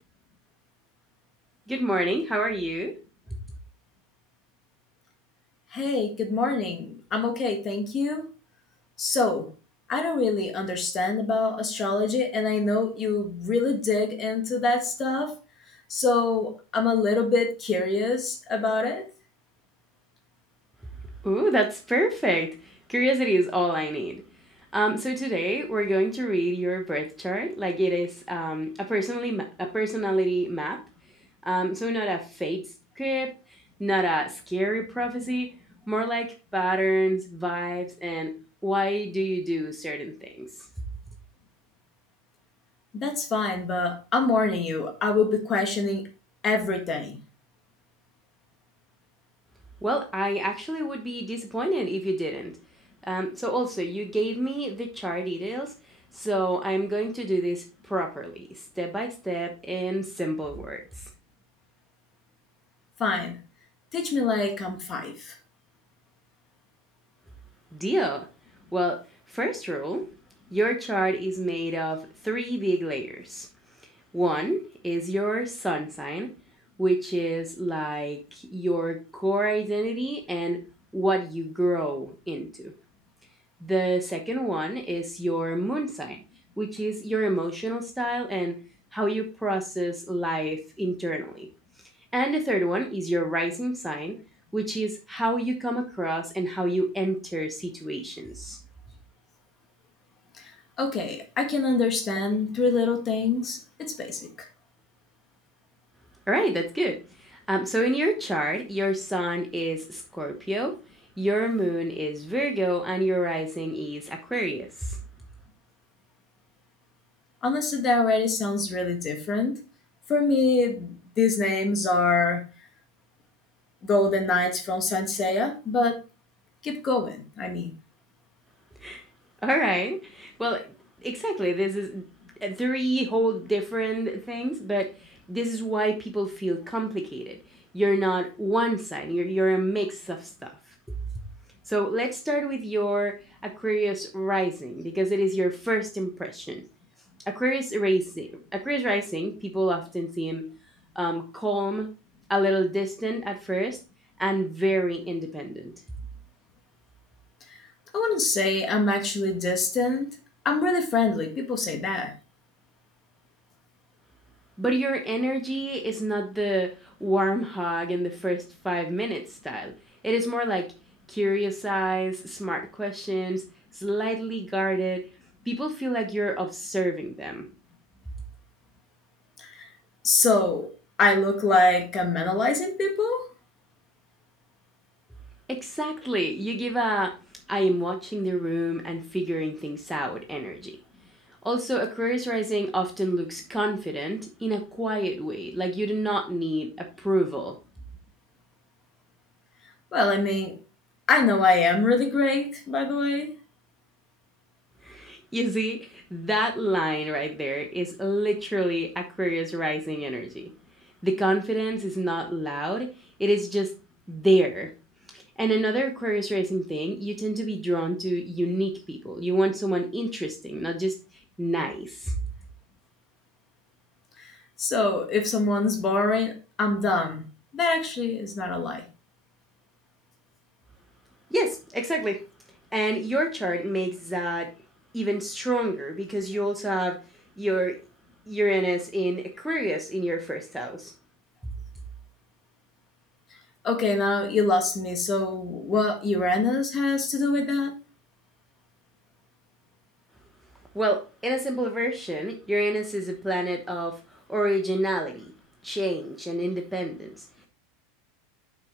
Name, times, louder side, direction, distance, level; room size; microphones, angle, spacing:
voice 1, 1.7-3.0 3.3-3.4 21.2-24.2 24.7-30.8 31.4-32.6 33.0-35.5 35.9-38.3 38.6-40.5 49.8-52.5 53.0-55.7 56.1-61.1 67.7-68.3 68.7-69.0 69.3-70.0 70.5-72.0 72.2-73.5 74.1-76.3 76.8-80.6 80.9-82.7 83.6-86.2 86.6-88.6 88.9-91.5 92.1-94.2 94.5-98.6 106.3-110.7 111.2-115.0 128.8-129.0 129.4-130.6 131.0-132.0 132.4-137.4 137.7-140.5 141.7-143.1 143.4-146.6 147.3-150.4 150.9-151.9 152.3-153.8 154.2-155.7 164.6-169.7 170.0-170.7 171.1-173.4 173.7-175.0 175.5-177.5 185.5-187.1 187.5-190.7 191.4-197.5 204.8-210.5 211.0-212.9 213.2-213.7 214.1-214.7 215.1-220.9 221.4-222.1 231.3-232.2 232.7-234.5 234.9-237.0 237.4-237.8 238.3-240.9 250.7-254.0 254.3-255.3 255.6-257.2, right 1 dB, ahead, 1.0 m, -27 dB
voice 2, 5.7-8.3 9.0-9.5 9.9-15.3 15.9-19.1 42.9-46.0 46.4-47.2 63.0-63.3 63.9-65.3 100.4-100.5 100.8-104.3 117.4-119.5 120.1-122.4 123.9-126.0 126.6-127.7 157.9-160.1 160.4-162.1 179.4-179.6 180.0-180.7 181.0-183.3 199.9-200.6 201.1-203.3 224.2-224.3 224.6-226.3 226.6-227.3 227.5-228.8 243.6-247.7, left 3 dB, 20° left, 1.5 m, -25 dB
7.7 x 6.0 x 3.7 m
supercardioid pair, 165°, 0 cm